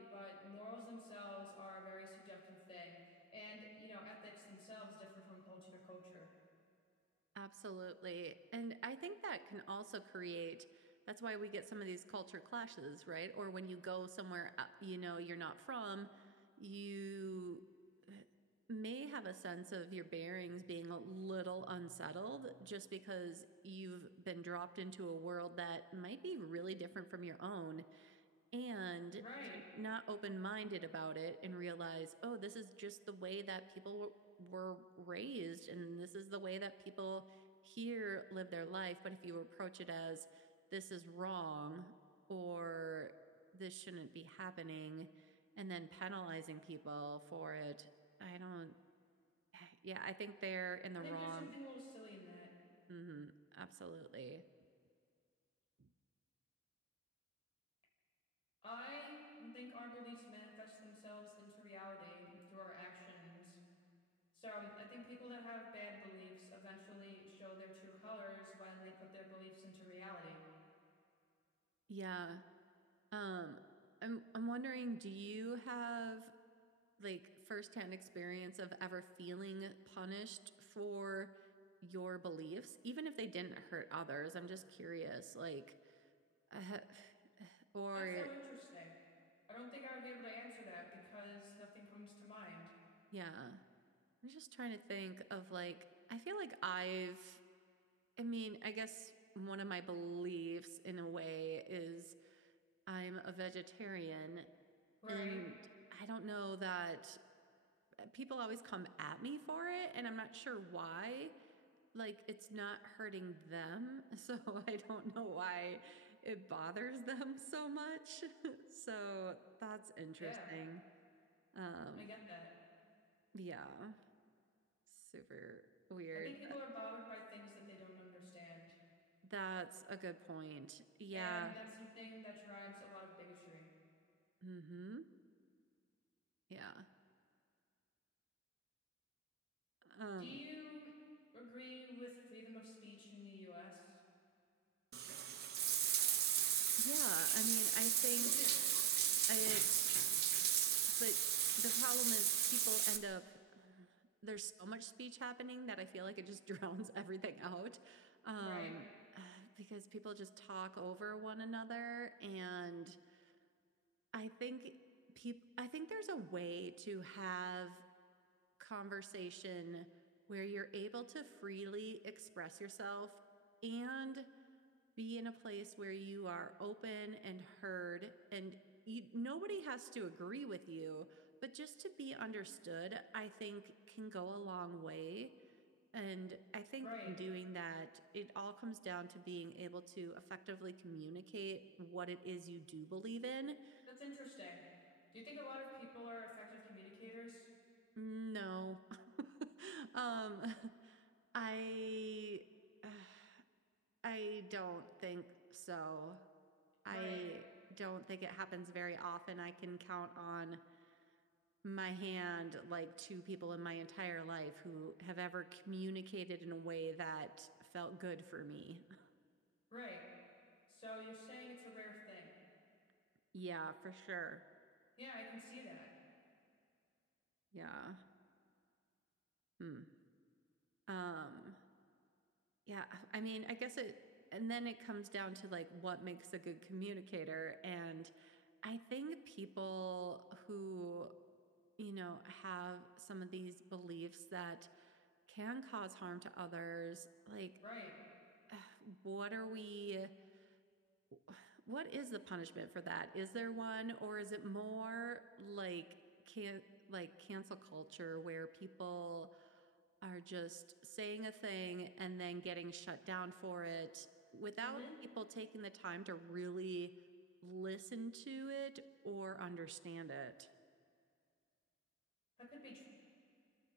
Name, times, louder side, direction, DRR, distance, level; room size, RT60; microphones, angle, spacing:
voice 1, 0.0-3.0 3.3-6.3 29.2-29.6 51.0-52.5 58.6-63.6 64.3-70.4 87.9-88.9 89.5-92.7 105.0-105.4 120.2-120.5 122.0-122.5 126.1-128.8 131.1-133.7 140.2-140.9 141.3-144.0 148.1-148.6 158.4-158.7 186.8-187.1 193.9-194.6 195.1-197.5 206.9-207.2 219.7-220.0 220.7-222.3 225.0-225.9 247.6-247.9 264.6-264.9 272.4-272.8, left 1 dB, 30° left, -2 dB, 4.3 m, -52 dB
voice 2, 7.3-16.3 16.6-17.6 18.1-18.2 18.7-28.2 28.5-29.2 29.5-34.1 34.4-37.2 37.6-40.5 40.7-41.9 42.3-43.1 43.5-45.1 45.6-47.9 48.2-48.7 49.5-51.5 52.9-54.4 55.8-55.9 71.9-72.4 73.1-73.6 74.0-76.3 77.0-77.2 77.5-81.3 81.8-85.7 86.5-88.3 93.1-93.6 94.2-95.8 96.1-97.4 98.2-102.5 102.9-104.5 105.1-105.6 105.9-107.2 108.0-111.3 111.9-120.8 121.5-122.1 123.3-124.0 125.1-125.6 125.9-126.6 129.2-131.6 134.4-135.1 136.5-136.9 139.8-140.4 146.8-148.6 149.3-149.9 151.0-151.2 151.6-154.0 154.2-158.9 159.2-163.2 164.1-164.7 165.2-167.8 168.6-169.9 170.3-173.1 173.6-174.3 175.0-178.6 178.9-185.3 185.9-187.9 188.1-193.8 198.0-201.0 201.3-202.4 202.8-203.4 204.0-206.2 206.8-207.4 207.7-210.6 211.6-217.5 217.7-219.1 223.3-224.4 227.5-228.0 229.6-229.9 230.9-231.6 232.7-234.0 234.3-241.1 241.8-245.0 245.3-247.5 248.5-250.1 251.3-255.9 256.3-256.6 256.9-259.6 260.0-264.1 264.3-264.8 265.2-266.9 267.4-270.5, right 4 dB, 90° right, 13 dB, 0.6 m, -46 dB
Bathtub (filling or washing), 144.9-153.0, right 11 dB, 55° right, 0.9 m, -35 dB
27.5 x 12.5 x 7.4 m, 2.3 s
head